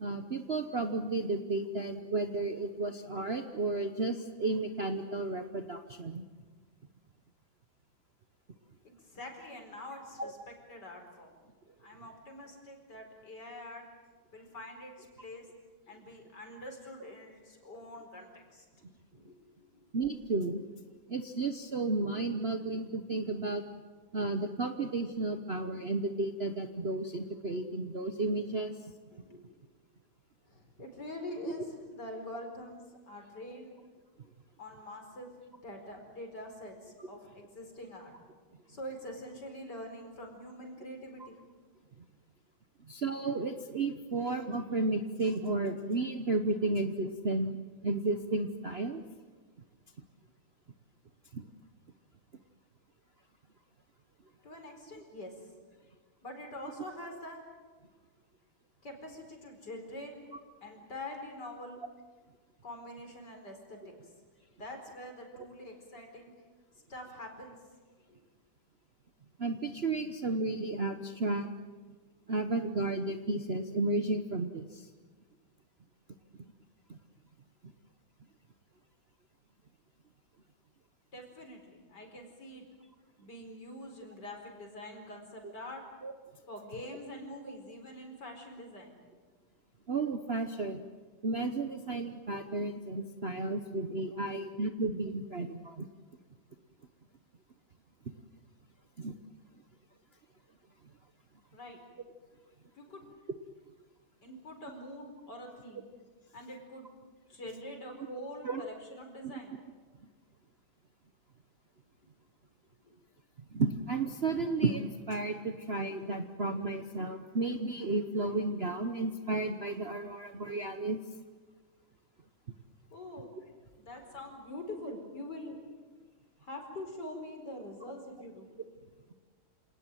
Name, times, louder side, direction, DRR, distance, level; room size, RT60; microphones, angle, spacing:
voice 1, 0.0-6.3 10.2-10.3 19.9-20.6 21.1-23.6 24.1-28.7 41.2-41.3 42.9-49.0 51.3-51.4 65.3-65.5 69.4-71.5 72.3-74.9 85.4-85.5 86.0-86.1 87.5-87.6 89.9-90.8 91.2-95.9 99.0-99.1 108.4-108.6 109.2-109.3 113.5-121.0, right 2 dB, 40° right, 7 dB, 1.0 m, -33 dB
voice 2, 8.8-11.4 11.8-13.9 14.3-15.5 15.9-18.7 19.1-19.9 29.1-29.4 30.5-33.7 34.6-38.1 38.7-41.4 54.4-55.4 56.2-57.4 58.8-60.2 60.6-61.8 62.6-64.0 64.6-66.3 66.9-67.6 68.1-68.2 81.1-82.7 83.2-85.9 86.5-89.0 101.5-101.8 102.8-103.0 104.2-105.9 106.3-106.9 107.3-109.5 112.8-113.0 122.9-123.3 123.8-125.6 126.4-128.6, left 1 dB, 55° left, 4 dB, 5.2 m, -45 dB
27.5 x 19.0 x 9.3 m, 1.4 s
omnidirectional pair, 2.2 m